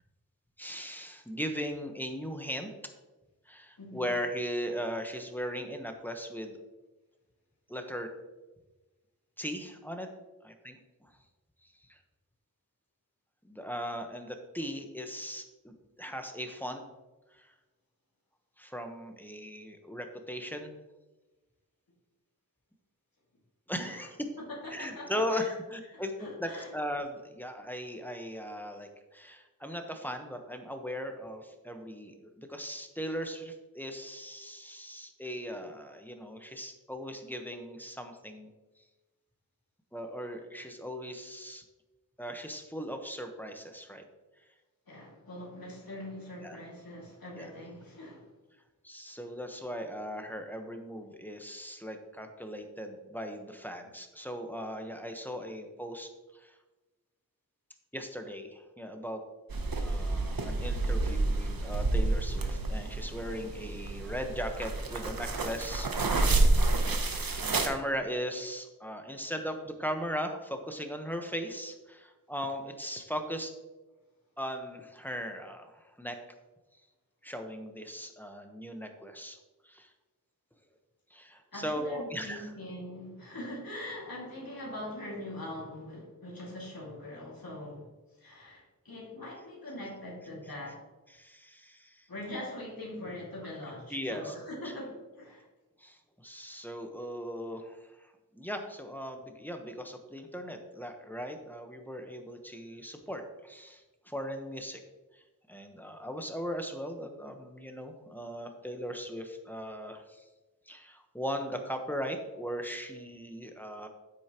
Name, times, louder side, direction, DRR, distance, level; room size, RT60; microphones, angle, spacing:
voice 1, 0.6-2.7 3.5-6.6 7.7-8.1 9.4-10.1 10.4-11.1 11.9-12.0 13.4-16.8 17.3-17.5 18.6-20.7 23.7-24.1 24.7-38.5 39.9-41.6 42.2-44.0 46.4-46.6 47.4-47.5 48.8-56.6 57.9-59.2 59.8-65.9 67.4-73.5 74.4-76.2 77.2-79.4 79.6-79.9 81.1-82.5 91.1-92.1 93.9-94.3 94.6-94.7 95.8-104.8 105.1-105.2 105.5-110.2 110.7-113.9, equal, 5° left, 4 dB, 1.1 m, -38 dB
voice 2, 24.4-25.5 25.9-26.7 44.9-48.3 81.5-90.8 92.1-95.4, left 1 dB, 85° left, -5 dB, 2.4 m, -42 dB
sound 1, 59.5-67.7, right 2 dB, 85° right, 1.0 m, -29 dB
9.4 x 8.4 x 3.0 m, 1.1 s
wide cardioid pair, 45°, 34 cm